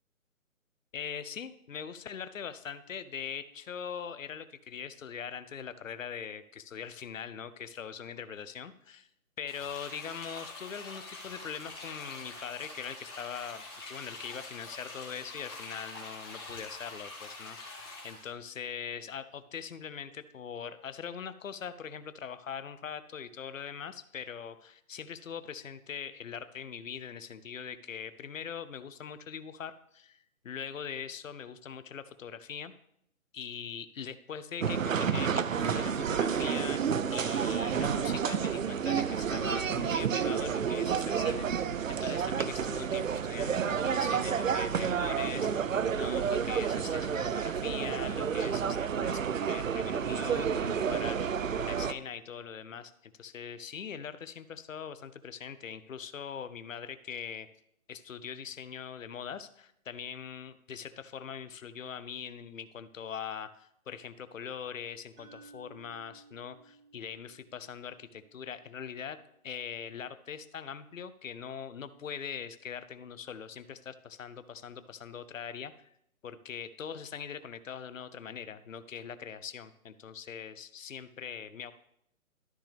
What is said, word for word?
Eh, sí, me gusta el arte bastante. De hecho, era lo que quería estudiar antes de la carrera de que estudié al final, ¿no? Que es traducción e interpretación. Pero, digamos, tuve algunos tipos de problemas con mi padre, que era el que estaba, que, bueno, el que iba a financiar todo eso y al final no, no pude hacerlo, pues, ¿no? Entonces, a- opté simplemente por hacer algunas cosas, por ejemplo, trabajar un rato y todo lo demás, pero siempre estuvo presente el arte en mi vida en el sentido de que primero me gusta mucho dibujar. Luego de eso me gusta mucho la fotografía y después de que combiné la fotografía y la música me di cuenta de que estaba bastante pegado a lo que es hacer cine. Entonces también estuve un tiempo estudiando cine de actores, ¿no? Lo que es hacer fotografía, lo que es hacer este, primer plano para la escena y todo lo demás. Entonces sí, el arte siempre ha estado bastante presente. Incluso mi madre que estudió diseño de modas también de cierta forma me influyó a mí en, en cuanto a, por ejemplo, colores, en cuanto a formas, ¿no? Y de ahí me fui pasando a arquitectura. En realidad, eh, el arte es tan amplio que no, no puedes quedarte en uno solo. Siempre estás pasando, pasando, pasando a otra área, porque todos están interconectados de una u otra manera, ¿no? Que es la creación. Entonces, siempre me ha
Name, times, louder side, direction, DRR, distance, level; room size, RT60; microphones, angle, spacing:
voice 1, 0.9-9.1 9.4-30.2 30.4-32.7 33.3-36.8 37.1-51.2 51.6-52.9 53.2-57.5 57.9-69.2 69.4-75.9 76.2-81.7, left 7 dB, 60° left, 13 dB, 0.7 m, -42 dB
sound 1, 9.5-18.3, left 2 dB, 15° left, 1.7 m, -45 dB
sound 2, 34.6-51.9, right 7 dB, 60° right, 0.6 m, -30 dB
sound 3, 65.2-69.2, right 4 dB, 35° right, 2.9 m, -58 dB
13.0 x 5.9 x 3.4 m, 0.74 s
hypercardioid pair, 175°, 44 cm